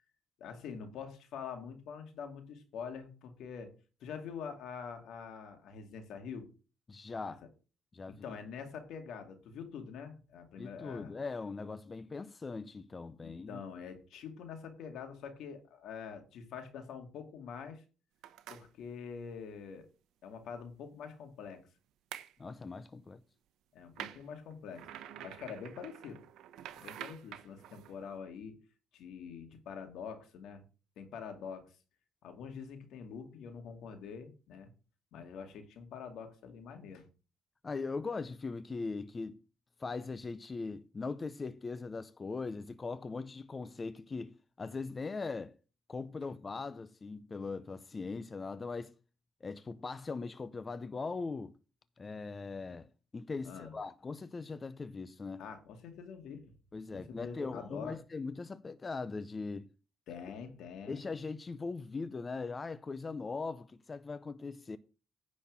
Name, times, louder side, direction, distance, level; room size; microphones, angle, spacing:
voice 1, 0.4-3.7 4.0-6.5 8.1-11.1 13.2-17.8 18.5-19.9 20.2-21.7 23.7-24.9 25.2-26.2 26.7-28.6 28.9-30.6 31.0-31.7 32.2-34.7 35.1-37.1 53.4-53.8 55.4-56.5 56.9-58.0 60.1-61.0, left 6 dB, 80° left, 2.3 m, -45 dB
voice 2, 6.9-7.4 7.9-8.4 10.6-13.6 22.4-23.2 37.6-39.4 39.8-45.5 45.9-48.9 49.4-51.5 52.0-52.9 53.1-55.4 56.7-59.7 60.9-64.8, left 4 dB, 30° left, 0.6 m, -40 dB
sound 1, 18.2-18.6 22.1-22.3 23.9-27.9, right 11 dB, 85° right, 0.9 m, -47 dB
10.0 x 4.3 x 7.3 m
cardioid pair, 90°, 0 cm